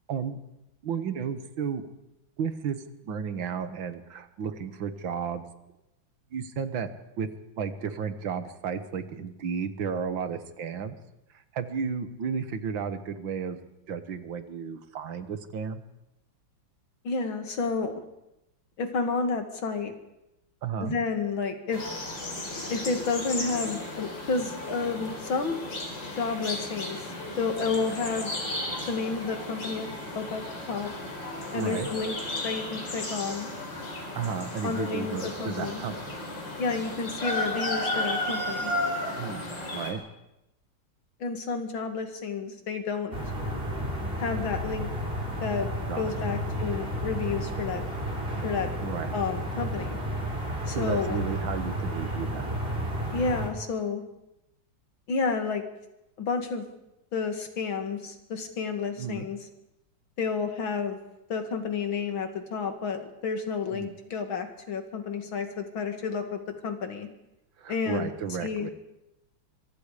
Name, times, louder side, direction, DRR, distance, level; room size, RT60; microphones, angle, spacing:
voice 1, 0.8-1.8 2.4-5.5 6.3-6.9 7.2-7.3 7.6-11.0 11.5-13.6 13.9-15.8 20.6-21.0 31.5-31.9 34.1-36.1 39.2-40.0 45.9-46.4 48.8-49.2 50.7-52.5 59.0-59.3 63.7-64.0 67.6-68.7, right 6 dB, 75° right, 11 dB, 2.2 m, -33 dB
voice 2, 17.0-18.0 18.8-19.9 20.8-21.8 22.7-25.6 26.2-27.0 27.4-28.3 28.9-29.9 30.1-30.4 30.7-30.9 31.5-32.2 32.4-33.5 34.6-35.8 36.6-38.7 41.2-43.2 44.2-44.9 45.4-47.8 48.4-48.7 49.1-50.0 50.7-51.2 53.1-54.0 55.1-55.6 56.2-56.6 57.1-59.4 60.2-61.0 61.3-67.1 67.7-68.1 68.4-68.7, left 4 dB, 90° left, 6 dB, 3.0 m, -30 dB
sound 1, 21.7-39.9, left 1 dB, 70° left, 4.9 m, -34 dB
sound 2, 43.1-53.5, equal, 25° right, 4.3 m, -32 dB
25.5 x 24.0 x 5.1 m, 0.90 s
omnidirectional pair, 2.1 m